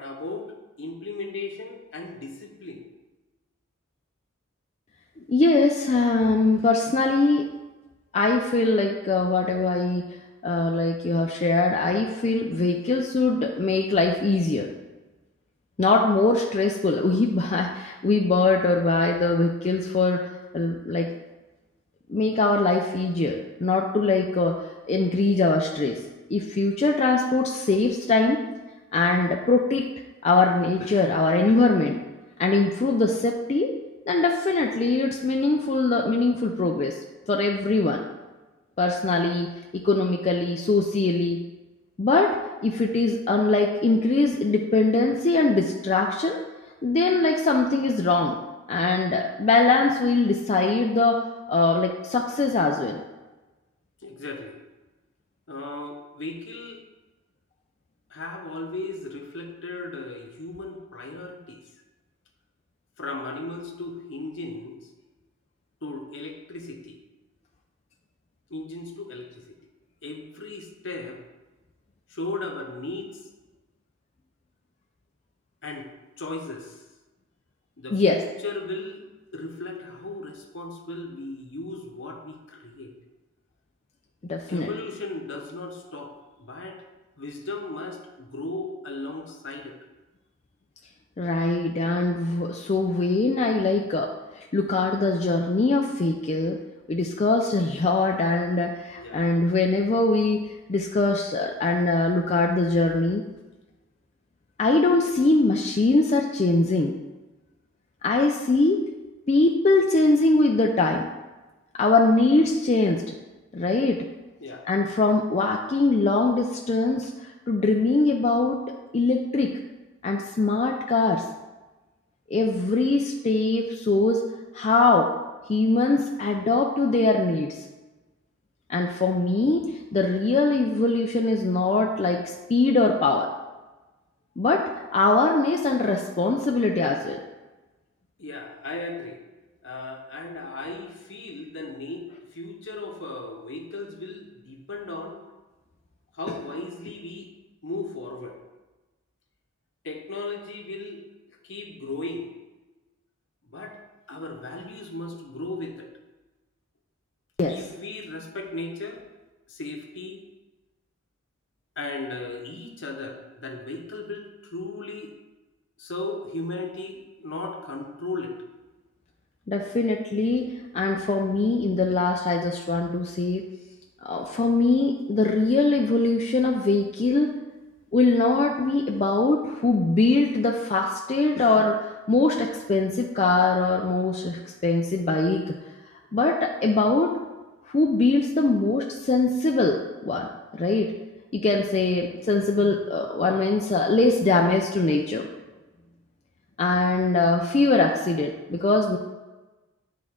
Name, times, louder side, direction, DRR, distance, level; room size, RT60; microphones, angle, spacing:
voice 1, 0.0-2.8 54.0-54.6 55.5-56.8 58.1-61.6 63.0-64.8 65.8-67.0 68.5-69.6 70.0-71.2 72.1-73.2 75.6-75.9 76.2-76.8 77.8-79.0 79.3-82.9 84.5-86.8 87.2-89.8 99.0-99.3 114.4-114.7 138.2-139.2 139.6-145.2 146.1-147.3 147.6-148.4 149.8-152.3 153.4-153.8 154.1-155.9 157.5-159.0 159.5-160.2 161.8-165.1 165.8-168.3, left 3 dB, 65° left, 2 dB, 0.9 m, -36 dB
voice 2, 5.3-7.5 8.1-10.0 10.4-14.7 15.8-20.3 20.5-21.1 22.1-24.6 24.9-26.0 26.3-28.4 28.9-29.9 30.2-32.0 32.4-33.7 34.1-37.0 37.3-38.0 38.8-39.5 39.7-41.4 42.0-42.4 42.6-46.4 46.8-48.4 48.7-51.2 51.5-53.0 77.9-78.2 84.2-84.7 91.2-94.1 94.5-96.6 96.9-100.4 100.7-103.2 104.6-106.9 108.0-108.8 109.3-111.1 111.7-113.1 113.5-114.0 114.7-117.1 117.5-118.6 118.9-119.6 120.0-121.2 122.3-124.2 124.5-125.1 125.5-127.6 128.7-129.6 129.9-133.3 134.4-134.6 134.9-137.2 157.4-157.5 169.5-173.4 174.0-177.3 177.9-181.8 182.1-185.5 186.1-187.1 187.7-190.3 190.5-190.9 191.3-195.3 196.6-199.0, left 3 dB, 35° left, 1 dB, 0.4 m, -22 dB
9.8 x 3.7 x 3.7 m, 1.1 s
head